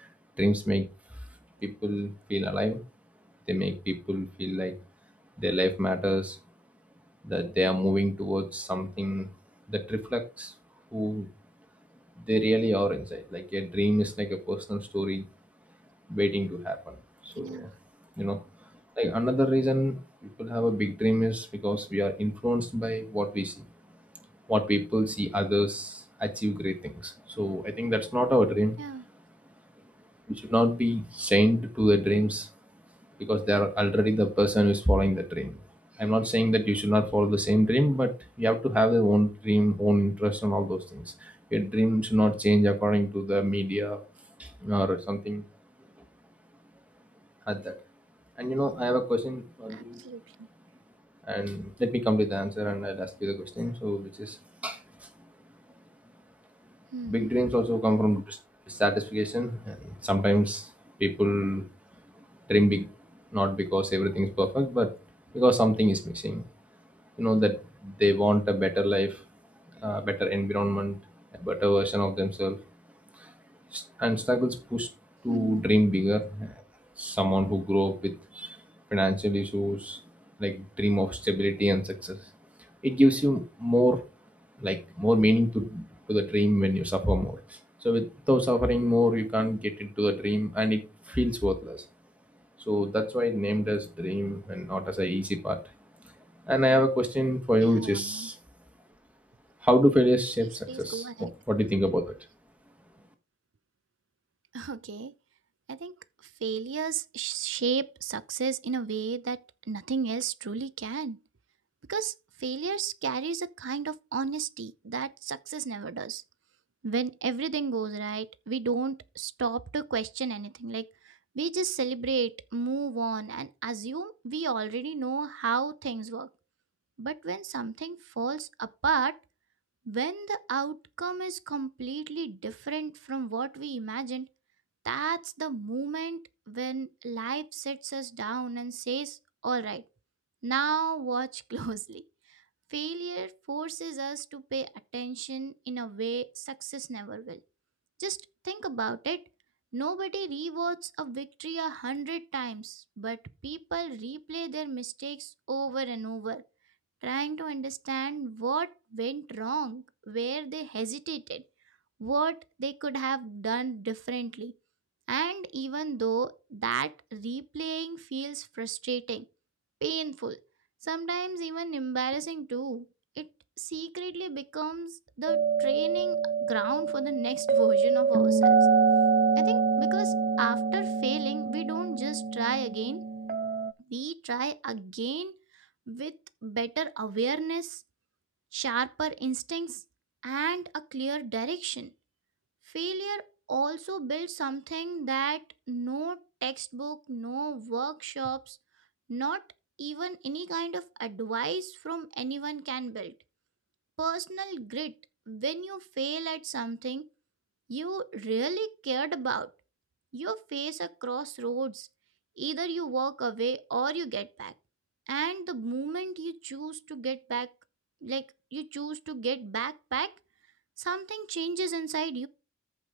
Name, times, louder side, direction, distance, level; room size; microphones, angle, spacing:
voice 1, 0.4-0.8 1.6-2.8 3.5-4.7 5.4-6.4 7.2-9.3 9.7-10.5 10.9-11.3 12.3-15.2 16.1-17.0 17.2-17.7 18.2-18.4 19.0-23.6 24.5-28.8 30.3-32.5 33.2-35.6 36.0-38.1 38.4-44.0 44.4-45.4 47.5-47.8 48.4-50.0 51.2-54.4 54.6-55.1 57.1-58.4 58.7-60.7 61.0-61.7 62.5-62.9 63.3-64.9 65.3-66.4 67.2-69.2 69.8-71.0 71.4-72.6 73.1-73.3 73.7-74.9 75.2-76.5 77.0-78.6 78.9-80.0 80.4-82.3 82.8-84.1 84.6-91.8 92.7-95.6 96.5-98.4 99.6-102.1, equal, 5° right, 1.4 m, -26 dB
voice 2, 17.4-17.7 28.8-29.0 49.7-50.5 56.9-57.3 75.3-75.6 97.6-98.3 100.4-101.3 104.5-105.1 105.7-105.9 106.4-109.4 109.7-111.2 111.9-112.1 112.4-116.2 116.8-126.3 127.0-129.2 129.9-134.3 134.8-139.2 139.4-139.8 140.4-142.0 142.7-147.4 148.0-148.2 148.4-149.2 149.7-156.4 157.0-161.4 162.0-164.5 165.1-169.3 169.8-170.4 170.8-172.9 173.2-173.3 173.6-178.6 179.4-183.0 183.9-185.3 185.9-186.1 186.4-187.8 188.5-189.8 190.2-191.9 192.7-198.6 199.1-199.4 199.8-203.1 204.0-204.9 205.3-207.1 207.7-209.5 210.1-211.9 212.4-214.5 215.1-217.5 218.0-218.2 218.5-220.1 220.8-222.3, right 5 dB, 85° right, 0.6 m, -33 dB
sound 1, 175.3-183.7, right 6 dB, 45° right, 0.4 m, -25 dB
14.0 x 5.1 x 3.8 m
head